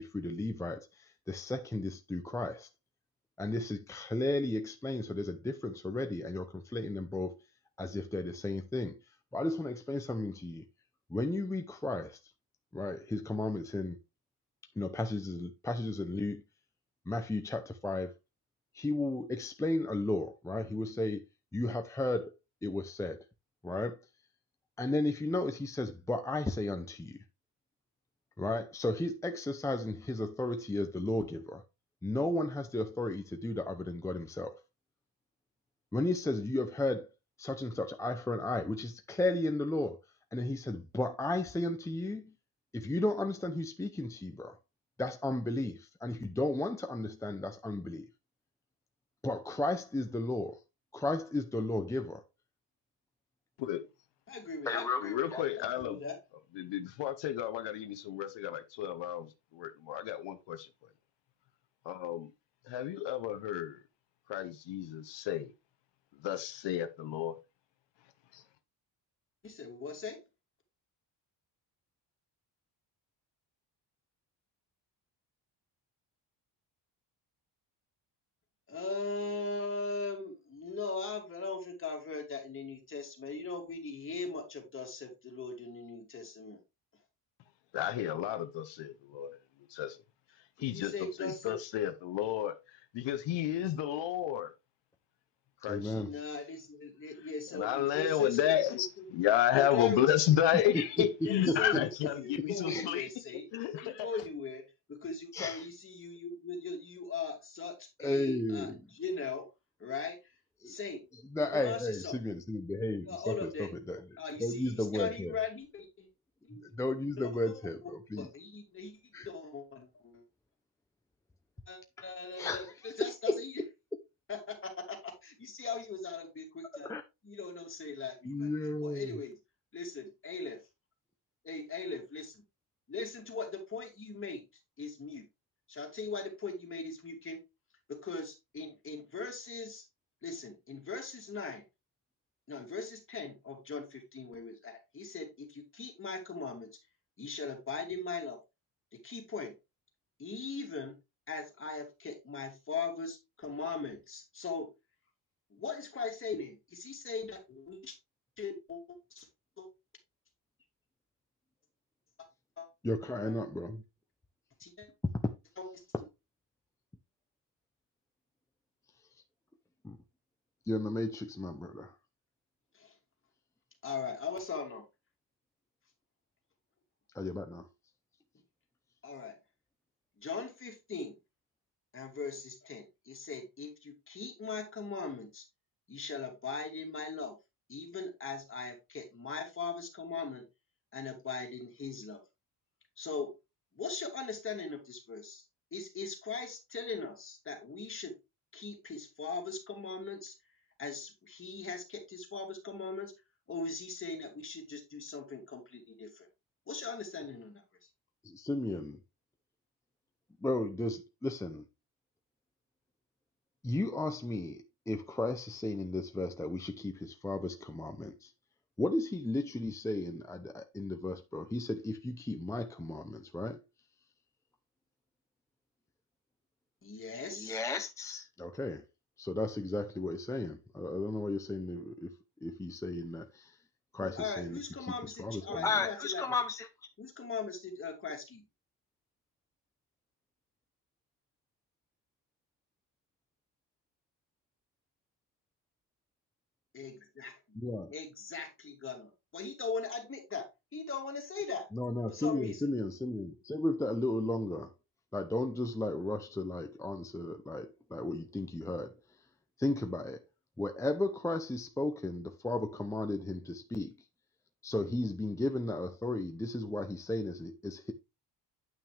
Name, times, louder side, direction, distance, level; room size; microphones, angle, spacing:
voice 1, 0.0-2.7 3.4-7.4 7.8-9.0 9.3-10.6 11.1-12.2 12.7-14.0 14.8-16.4 17.1-18.1 18.7-21.2 21.5-22.3 22.6-23.2 23.6-24.0 24.8-27.2 28.4-31.6 32.0-34.6 35.9-37.1 37.4-40.0 40.3-42.3 42.7-44.6 45.0-48.1 49.2-50.6 50.9-52.2 54.7-55.5 95.7-96.1 100.5-101.8 102.7-102.9 105.3-105.7 108.0-108.8 110.6-110.7 111.1-114.0 114.4-115.4 116.6-118.3 119.1-119.3 122.4-123.4 126.7-127.0 128.2-129.2 162.8-163.8 169.8-170.0 170.7-172.0 177.1-177.7 208.2-209.0 210.4-211.6 213.6-218.3 218.8-223.6 227.3-228.8 229.2-232.1 232.4-233.6 233.9-234.6 235.0-236.7 247.5-247.9 251.7-254.7 255.1-259.0 259.6-260.2 260.6-263.9 264.6-267.9, left 2 dB, 5° left, 0.6 m, -34 dB
voice 2, 54.3-54.8 55.6-56.2 69.4-70.2 78.7-86.6 90.6-91.6 96.0-99.0 99.7-100.0 101.2-101.8 102.0-103.5 103.7-104.6 104.9-109.5 109.8-110.2 110.6-111.0 111.5-112.3 113.0-113.7 114.2-116.1 116.4-116.6 117.2-117.5 118.2-120.2 121.7-123.6 124.3-126.9 127.2-128.5 128.8-129.4 129.7-130.6 131.4-132.4 132.9-134.4 134.8-135.2 135.7-137.4 137.9-139.8 140.2-141.6 142.5-146.7 147.2-148.4 148.9-149.5 150.2-150.9 151.3-154.7 155.5-158.0 158.4-159.3 159.6-159.7 162.6-162.7 163.2-163.3 164.6-164.9 165.6-165.7 172.7-172.9 173.8-174.8 179.0-179.4 180.2-181.2 181.9-185.4 185.9-187.3 187.7-190.4 190.9-192.2 193.0-193.3 193.7-195.4 195.7-198.1 198.5-200.3 200.8-203.1 203.5-206.3 206.7-207.6 226.8-227.6 234.0-236.2 237.0-238.4 246.7-247.6 247.9-250.5 250.7-251.7 252.1-252.7, left 4 dB, 30° left, 2.5 m, -40 dB
voice 3, 55.0-56.0 56.6-60.7 61.8-62.3 62.7-63.8 64.3-65.5 66.2-67.4 68.3-68.4 87.7-89.3 89.7-90.0 90.6-92.5 92.9-94.5 95.6-96.1 97.5-103.1 103.5-104.1, left 12 dB, 85° left, 1.0 m, -31 dB
9.4 x 5.8 x 3.4 m
cardioid pair, 145°, 42 cm